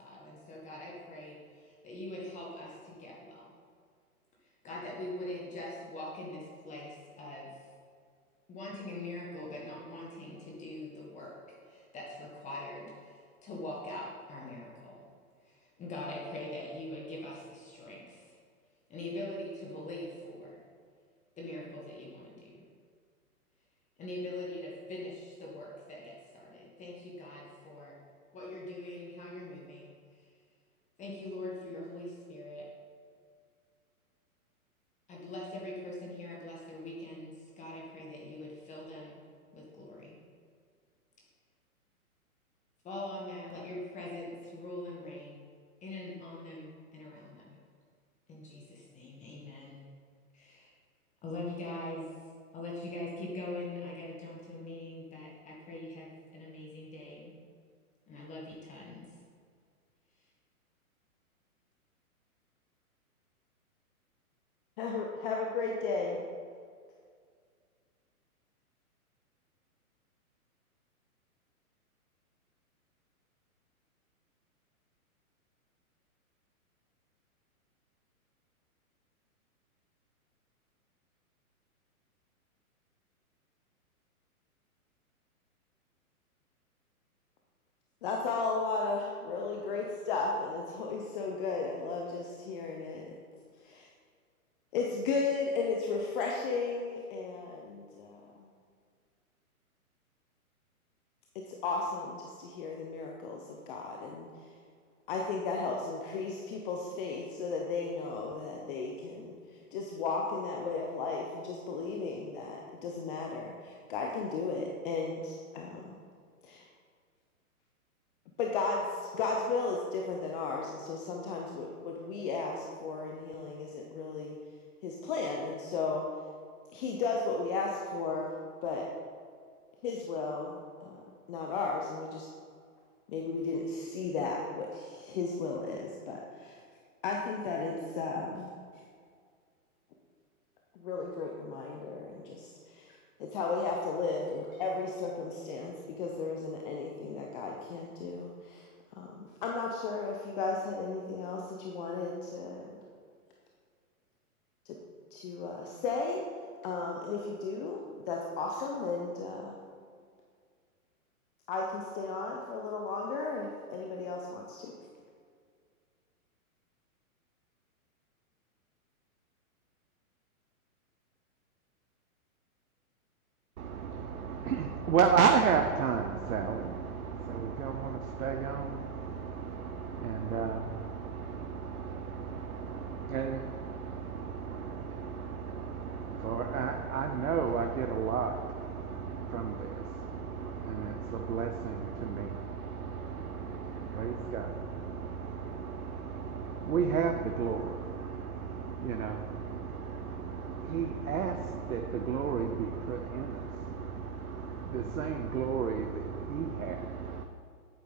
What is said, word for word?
lifestyle. And so, God, I pray that you would help us to get well. God, that we wouldn't just walk in this place of wanting a miracle, but not wanting to do the work that's required to walk out our miracle. And God, I pray that you would give us the strength and the ability to believe for the miracles that you want to do, and the ability to finish the work that gets started. Thank you, God, for what you're doing, how you're moving. Thank you, Lord, for your Holy Spirit. I bless every person here. I bless their weekends. God, I pray that you would fill them with glory. Fall on them. Let your presence rule and reign in and on them and around them. In Jesus' name, amen. I love you guys. I'll let you guys keep going. I got to jump to a meeting, but I pray you have an amazing day. And I love you tons. Have a, have a great day. That's all a lot of really great stuff, and it's always so good. I love just hearing it. It's, it's good, and it's refreshing, and uh, it's awesome just to hear the miracles of God. And I think that helps increase people's faith so that they know that they can just walk in that way of life and just believing that it doesn't matter. God can do it. And um, But God's God's will is different than ours, and so sometimes what, what we ask for in healing isn't really his plan, and so he does what we ask for, but his will, uh, not ours, and we just, maybe we didn't see that, what his will is, but I think that it's um, a really great reminder, and just, it's how we have to live in every circumstance, because there isn't anything that God can't do. Um, I'm not sure if you guys had anything else that you wanted to to, to uh, say. Um, and if you do, that's awesome. And uh, I can stay on for a little longer if anybody else wants to. Well, I have time, Sally, so if y'all want to stay on, and uh, and for I, I know I get a lot from this, and it's a blessing to me. Praise God. We have the glory, you know. He asked that the glory be put in us. The same glory that he had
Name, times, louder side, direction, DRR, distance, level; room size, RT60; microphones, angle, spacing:
voice 1, 0.0-3.5 4.6-7.6 8.5-11.4 11.6-15.0 15.4-18.4 18.9-20.6 21.4-22.6 24.0-28.0 28.3-30.3 31.0-32.7 35.1-39.2 39.5-40.2 42.8-45.4 45.8-47.6 48.3-49.8 50.3-50.7 51.2-52.1 52.5-57.3 58.1-59.1, left 1 dB, 15° left, -2 dB, 1.4 m, -43 dB
voice 2, 64.8-66.2 88.0-93.1 93.6-93.9 94.7-98.5 101.5-104.3 105.1-109.3 109.7-115.9 116.4-116.7 118.4-124.4 124.8-126.0 126.7-128.3 128.6-128.9 129.8-131.0 131.3-132.3 133.1-136.6 137.0-138.5 140.7-152.7 154.6-154.7 155.1-156.2 156.6-159.6 161.5-164.7, left 4 dB, 35° left, 0 dB, 1.0 m, -35 dB
voice 3, 173.6-207.2, right 6 dB, 70° right, 5 dB, 0.9 m, -33 dB
10.5 x 8.9 x 4.0 m, 2.1 s
hypercardioid pair, 130°, 44 cm